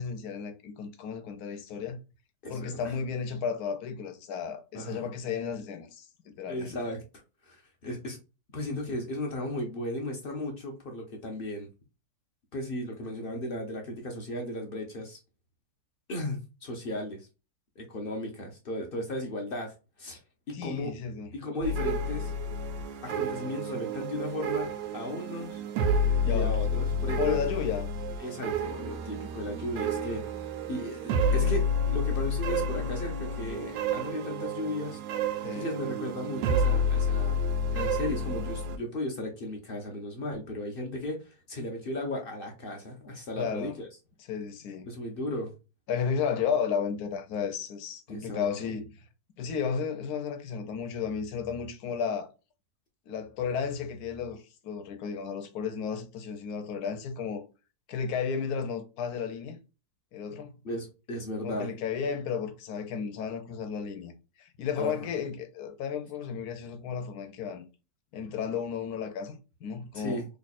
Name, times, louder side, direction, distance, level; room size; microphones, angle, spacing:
voice 1, 0.0-2.0 2.5-6.8 20.5-21.3 26.2-26.6 27.1-27.9 35.4-35.8 43.4-43.8 44.3-44.9 45.9-48.9 49.4-52.3 53.1-57.4 57.9-59.6 60.1-60.5 61.4-64.1 64.4-67.7 68.1-70.2, left 6 dB, 70° left, 1.1 m, -33 dB
voice 2, 2.4-2.9 4.7-5.1 6.5-7.0 7.4-8.2 8.5-11.7 12.5-15.2 16.1-17.3 17.8-19.7 20.0-20.2 20.5-20.9 21.3-22.3 23.0-25.6 26.2-27.4 28.2-30.2 30.7-37.4 37.7-43.9 44.9-45.5 48.1-48.7 60.6-61.7 64.8-65.1 69.9-70.2, left 1 dB, 55° left, 0.6 m, -35 dB
sound 1, 21.6-38.8, left 1 dB, 90° right, 1.2 m, -30 dB
3.2 x 2.3 x 4.1 m
omnidirectional pair, 1.8 m